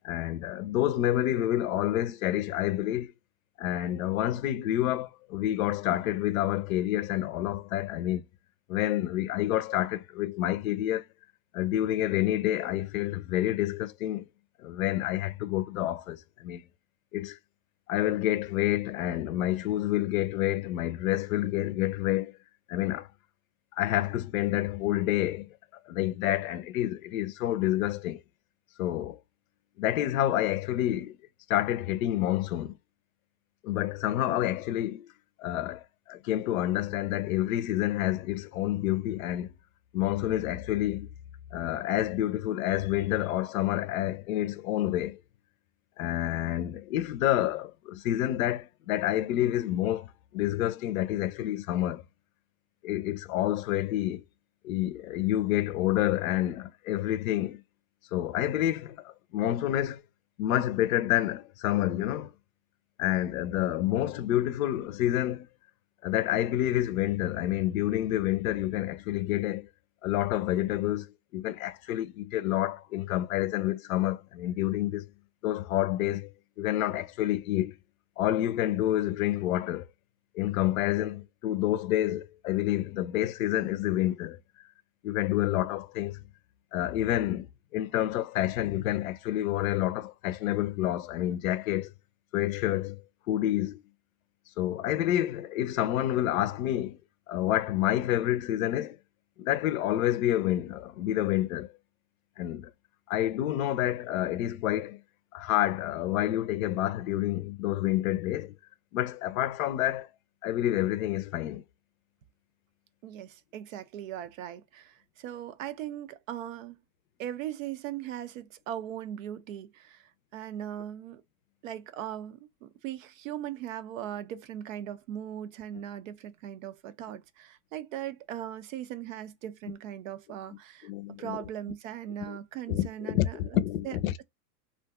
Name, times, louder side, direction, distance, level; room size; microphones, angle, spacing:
voice 1, 0.0-3.1 3.6-8.2 8.7-11.0 11.5-14.3 14.6-16.6 17.1-17.4 17.9-22.3 22.7-23.1 23.8-25.5 25.9-28.2 28.8-29.2 29.8-31.2 31.5-32.7 33.6-35.1 35.4-39.5 39.9-41.1 41.5-45.2 46.0-52.0 52.8-54.2 54.6-57.6 58.1-60.0 60.4-62.3 63.0-65.5 66.0-69.7 70.0-75.1 75.4-76.3 76.6-77.7 78.2-79.9 80.3-84.4 85.0-86.2 86.7-91.9 92.3-93.0 93.3-93.8 94.6-97.0 97.3-99.0 99.4-101.7 102.4-102.7 103.1-105.0 105.3-108.5 108.9-110.1 110.4-111.6 130.8-131.4 132.2-132.4 132.7-134.1, left 13 dB, 60° left, 0.6 m, -28 dB
voice 2, 113.0-116.8 117.2-121.2 121.6-133.6 133.8-134.2, right 11 dB, 55° right, 0.5 m, -39 dB
2.5 x 2.2 x 3.4 m
hypercardioid pair, 135°, 48 cm